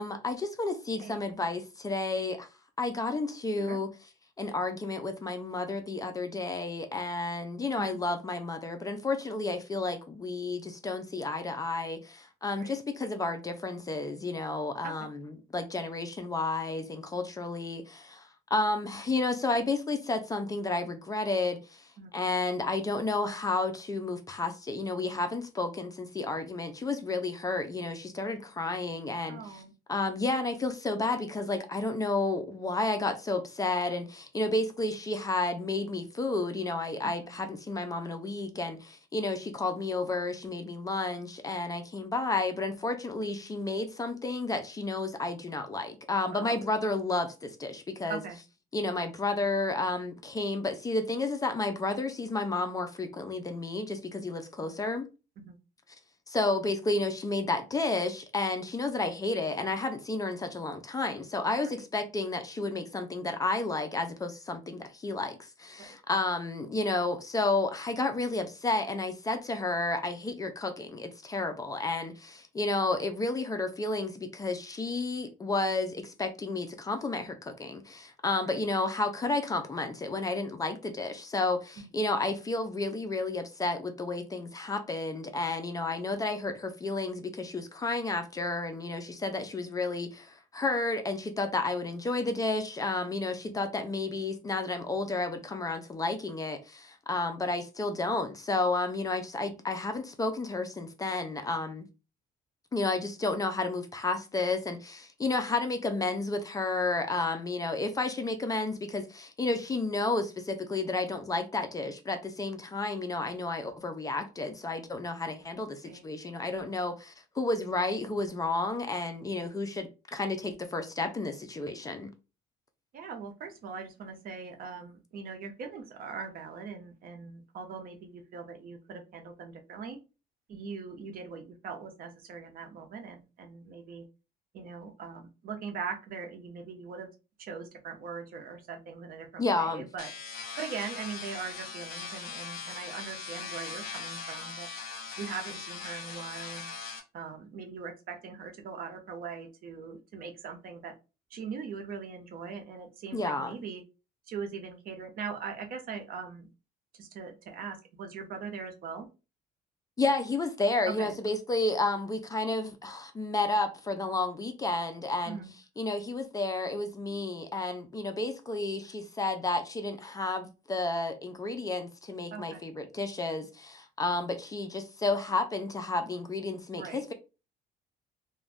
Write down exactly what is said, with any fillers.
Um, I just want to seek some Okay. advice today. I got Sure. into an argument with my mother the other day, and you know, I love my mother, but unfortunately, I feel like we just don't see eye to eye, um, Right. just because of our differences, you know, Okay. um, like generation wise and culturally. Um, you know, so I basically said something that I regretted, Mhm. and I don't know how to move past it. You know, we haven't spoken since the argument. She was really hurt. You know, she started crying, and Oh, um, yeah, and I feel so bad because like I don't know why I got so upset. And you know, basically she had made me food. You know, I I mhm. haven't seen my mom in a week, and you know, she called me over. She made me lunch, and I came by. But unfortunately, she made something that she knows I do not like. Um, but my Oh, brother loves this dish because okay. you know, my brother um, came. But see, the thing is, is that my brother sees my mom more frequently than me just because he lives closer. Mhm. So basically, you know, she made that dish and she knows that I hate it and I haven't seen her in such a long time. So I was Right, expecting that she would make something that I like as opposed to something that he likes. right. Um, you know, so I got really upset and I said to her, I hate your cooking. It's terrible. And you know, it really hurt her feelings because she was expecting me to compliment her cooking. Um, but you know, how could I compliment it when I didn't like the dish? So Mhm. you know, I feel really, really upset with the way things happened. And, you know, I know that I hurt her feelings because she was crying after. And, you know, she said that she was really hurt and she thought that I would enjoy the dish. Um, you know, she thought that maybe now that I'm older, I would come around to liking it. Um, but I still don't. So, um, you know, I just, I, I haven't spoken to her since then. Um, you know, I just don't know how to move past this and, you know, how to make amends with her. Um, you know, if I should make amends because, you know, she knows specifically that I don't like that dish. But at the same time, you know, I know I overreacted. So I don't know how to handle the Right. situation. You know, I don't know who was right, who was wrong, and, you know, who should kind of take the first step in this situation. Yeah, well, first of all, I just want to say, um, you know, your feelings are valid, and and although maybe you feel that you could have handled them differently, you you did what you felt was necessary in that moment, and and maybe, you know, um, looking back, there you maybe you would have chose different words or, or said things in a different Yeah. way, but but again, I mean, they are your feelings, and and and I understand where you're coming from, that you haven't seen her in a while. Um, maybe you were expecting her to go out of her way to to make something that she knew you would really enjoy it, and it seemed like Yeah. maybe she was even catering. Now, I, I guess I um just to to ask, was your brother there as well? Yeah, he was there, you know, Okay. so basically, um, we kind of met up for the long weekend and, Hmm. you know, he was there, it was me, and, you know, basically she said that she didn't have the ingredients to make my Okay. favorite dishes, um, but she just so happened to have the ingredients to make his Right.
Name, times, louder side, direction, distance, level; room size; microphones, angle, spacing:
voice 1, 0.0-2.5 2.8-3.9 4.4-29.6 29.9-48.2 48.7-55.1 56.3-101.9 102.7-122.1 139.4-139.9 153.1-153.6 160.0-165.4 165.8-177.1, left 2 dB, 20° left, 0.4 m, -31 dB
voice 2, 29.3-29.7 37.0-37.5 46.3-46.6 48.1-48.4 55.4-55.6 61.6-61.8 65.8-66.0 78.4-78.6 81.8-81.9 93.4-93.6 115.8-116.0 122.9-130.0 130.5-134.0 134.5-137.1 137.4-140.1 140.6-144.7 145.2-146.7 147.1-150.9 151.3-153.8 154.3-156.5 157.0-159.1 160.9-161.2 165.3-165.5 172.3-172.6 176.8-177.0, right 5 dB, 60° right, 0.7 m, -41 dB
sound 1, 140.0-147.0, left 5 dB, 60° left, 0.9 m, -40 dB
2.5 x 2.2 x 3.4 m
cardioid pair, 110°, 17 cm